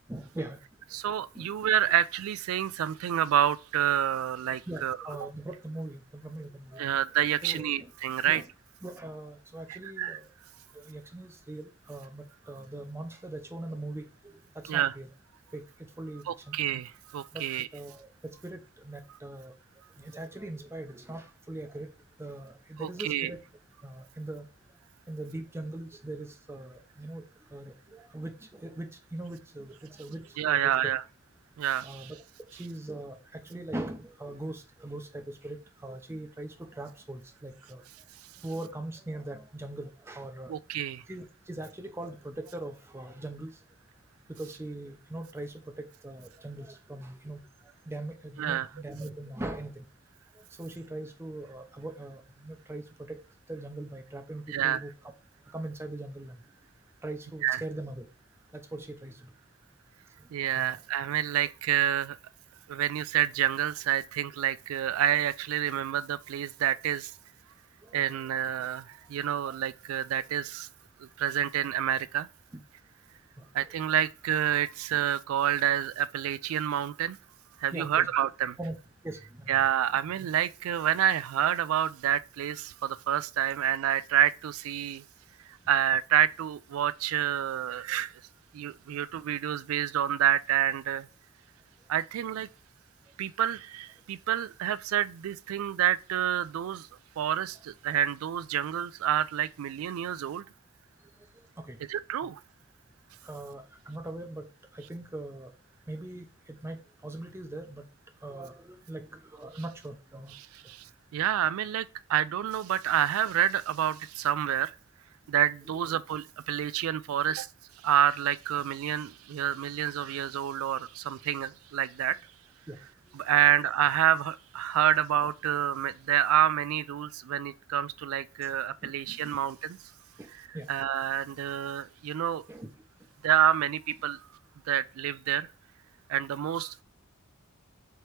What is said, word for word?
Yeah, So you were actually saying something about uh, like yeah. uh, Uh, the, the movie, the premise of the movie. uh, the So Yakshini thing, right? yes, yeah, uh, so actually, uh, the reaction is real, uh, but uh, the monster that's shown in the movie, that's Yeah. not real. Fake. It's fully fiction. Okay. But Okay. uh, that spirit that uh, it's actually inspired. It's not fully accurate. The there is a Okay. spirit uh, in the in the deep jungles. There is uh, you know uh, a witch, which you know which uh, it's a witch Yeah. uh, Yeah. Yeah. spirit. Yeah. Uh, but she's uh, actually like a ghost, a ghost type of spirit. Uh, she tries to trap souls, like uh, whoever comes near that jungle. Or uh, Okay. she's, she's actually called protector of uh, jungles because she you know tries to protect the jungles from you know damage, you know Yeah. damaging or anything. So she tries to uh, avo- uh, you know, tries to protect the jungle by trapping people Yeah. who come, come inside the jungle and tries to Yeah. scare them away. That's what she tries to do. Yeah, I mean, like uh, when you said jungles, I think like uh, I actually remember the place that is in, uh, you know, like uh, that is present in America. I think like uh, it's uh, called as Appalachian Mountain. Have you Yeah, heard yes, about them? oh, yes. Yeah, I mean, like uh, when I heard about that place for the first time, and I tried to see, I tried to watch uh, you- YouTube videos based on that, and uh, I think like people people have said this thing that uh, those forests and those jungles are like million years old. Okay. Is it true? Uh, I'm not aware, but I think uh, maybe it might possibility is there, but uh, like uh, I'm not sure. I'm not sure. Yeah, I mean, like, I don't know, but I have read about it somewhere that those Appal- Appalachian forests are like a million year, millions of years old or something like that. Yeah, And I have he- heard about uh, ma- there are many rules when it comes to like uh, Appalachian mountains, yeah, and uh, you know there are many people that live there, and the most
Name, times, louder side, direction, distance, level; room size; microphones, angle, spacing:
voice 1, 0.1-0.6 1.3-1.5 4.7-6.8 7.4-7.9 8.3-8.4 8.8-10.3 10.7-15.1 15.5-16.6 17.3-17.4 17.7-19.5 20.0-21.9 22.2-23.4 23.8-24.5 25.1-30.7 31.8-32.2 32.5-37.8 38.4-40.5 41.1-43.6 44.3-49.9 50.3-53.2 53.5-54.9 55.5-56.4 57.0-58.1 58.5-59.3 60.2-60.3 60.5-60.7 67.8-68.0 69.5-69.6 72.5-72.6 73.4-73.5 77.7-78.0 78.6-78.7 79.0-79.5 101.2-101.3 101.6-101.8 103.2-104.5 104.7-105.5 105.9-107.8 108.2-110.3 122.7-122.8 128.8-129.2 130.2-130.3 130.5-130.7 132.5-132.7, right 1 dB, 10° right, 0.5 m, -41 dB
voice 2, 0.9-5.0 6.8-8.4 9.7-10.2 14.7-14.9 16.3-17.7 22.8-23.3 30.4-31.0 31.6-32.1 40.5-41.0 48.4-48.7 54.5-54.8 57.4-57.6 60.3-62.2 62.7-67.1 67.9-70.7 71.0-72.3 73.5-77.2 77.6-78.6 79.5-85.0 85.5-88.1 88.5-91.1 91.9-92.5 93.2-96.9 97.2-100.4 101.9-102.4 110.3-114.7 115.3-117.5 117.8-122.2 123.1-129.8 130.4-132.4 133.2-134.2 134.7-135.5 136.1-136.8, right 10 dB, 80° right, 0.3 m, -28 dB
4.5 x 2.9 x 3.1 m
head